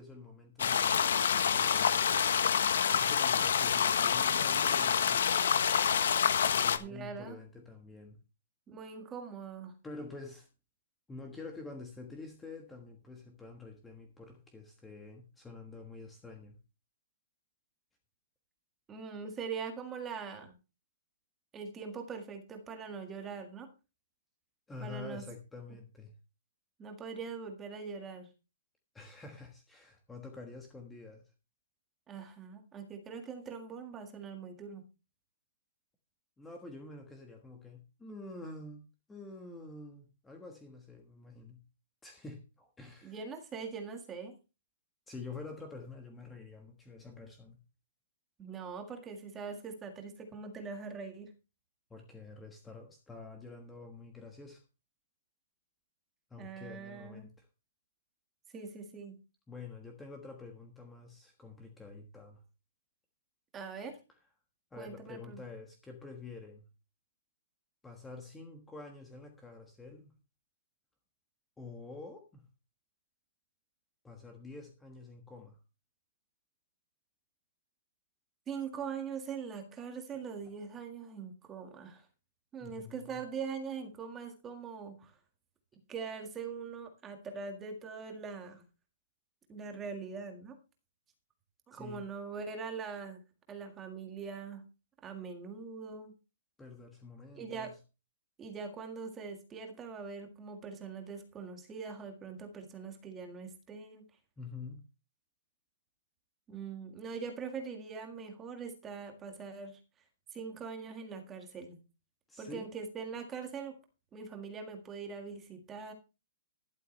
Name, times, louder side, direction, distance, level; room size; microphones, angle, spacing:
voice 1, 0.0-5.6 6.5-8.2 9.8-10.5 11.1-16.6 24.7-26.1 28.9-31.3 36.4-38.8 39.1-41.6 42.0-43.2 45.1-47.6 51.9-54.6 56.3-57.5 59.5-62.4 64.7-66.6 67.8-70.1 71.6-72.5 74.0-75.6 82.6-83.2 91.7-92.0 96.6-97.8 104.4-104.8 112.3-112.7, left 3 dB, 5° left, 1.3 m, -48 dB
sound 1, 0.6-6.8, left 7 dB, 65° left, 1.2 m, -27 dB
voice 2, 6.8-7.4 8.7-9.7 18.9-20.6 21.5-23.7 24.8-25.2 26.8-28.3 32.1-34.8 43.0-44.3 48.4-51.3 56.4-57.3 58.5-59.2 63.5-64.0 64.8-65.4 78.5-82.0 82.5-85.2 85.9-88.6 89.5-90.6 91.7-93.2 93.5-94.6 95.0-96.1 97.3-97.7 98.4-104.0 106.5-109.8 110.3-111.8 112.4-113.7 114.1-115.9, right 5 dB, 10° right, 1.8 m, -42 dB
12.0 x 12.0 x 3.2 m
hypercardioid pair, 180°, 0 cm